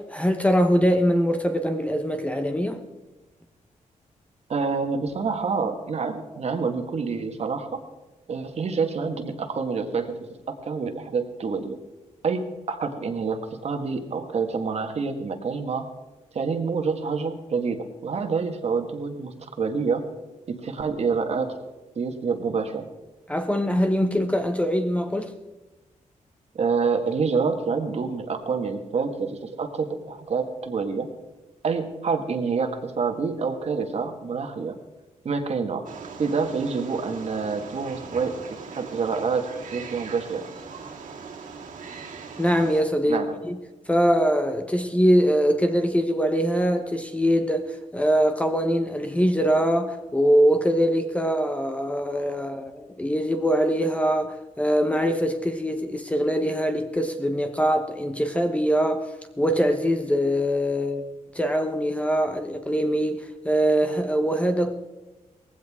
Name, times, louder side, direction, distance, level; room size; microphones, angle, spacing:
voice 1, 0.0-2.8 23.3-25.3 42.4-43.6 43.9-47.7 47.9-59.1 59.4-61.0 61.3-64.7, equal, 10° left, 1.0 m, -23 dB
voice 2, 4.5-7.8 8.3-10.2 10.5-11.8 12.2-15.8 16.3-20.0 20.5-21.5 21.9-22.8 26.5-31.1 31.6-34.7 35.2-35.8 36.2-40.5 43.1-43.3, right 5 dB, 55° right, 1.7 m, -27 dB
Wild animals, 35.8-42.8, right 5 dB, 80° right, 2.7 m, -40 dB
18.5 x 15.5 x 3.7 m
wide cardioid pair, 120°, 13 cm